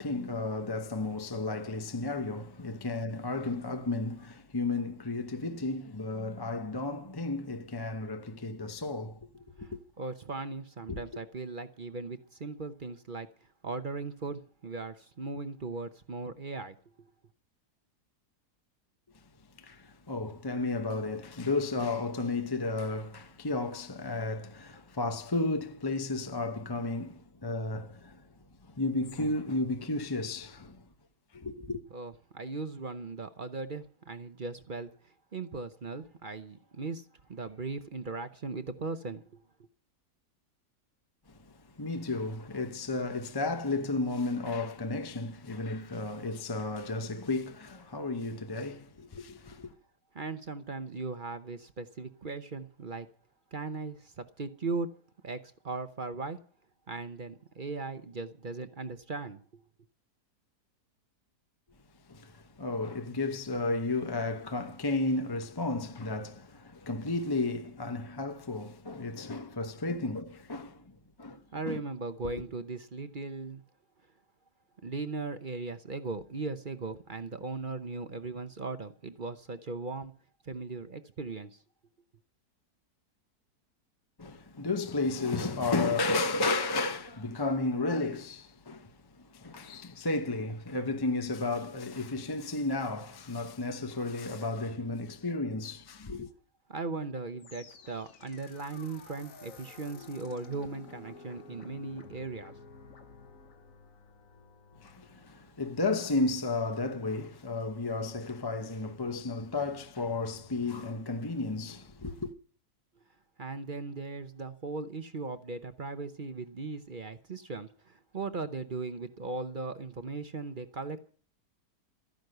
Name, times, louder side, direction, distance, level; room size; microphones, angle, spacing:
voice 1, 0.0-9.3 9.6-9.8 10.9-11.0 19.6-28.3 28.7-30.9 31.3-31.8 41.3-49.7 62.1-71.8 84.2-96.3 104.8-112.3, left 2 dB, 20° left, 0.7 m, -33 dB
voice 2, 9.6-13.3 13.6-16.8 31.9-39.4 50.1-53.1 53.5-54.9 55.2-56.4 56.9-59.4 71.5-73.6 74.8-80.1 80.4-81.6 96.7-102.5 113.4-121.0, right 3 dB, 40° right, 0.8 m, -38 dB
sound 1, 97.4-106.5, left 4 dB, 55° left, 1.7 m, -52 dB
13.5 x 10.5 x 7.9 m
omnidirectional pair, 1.8 m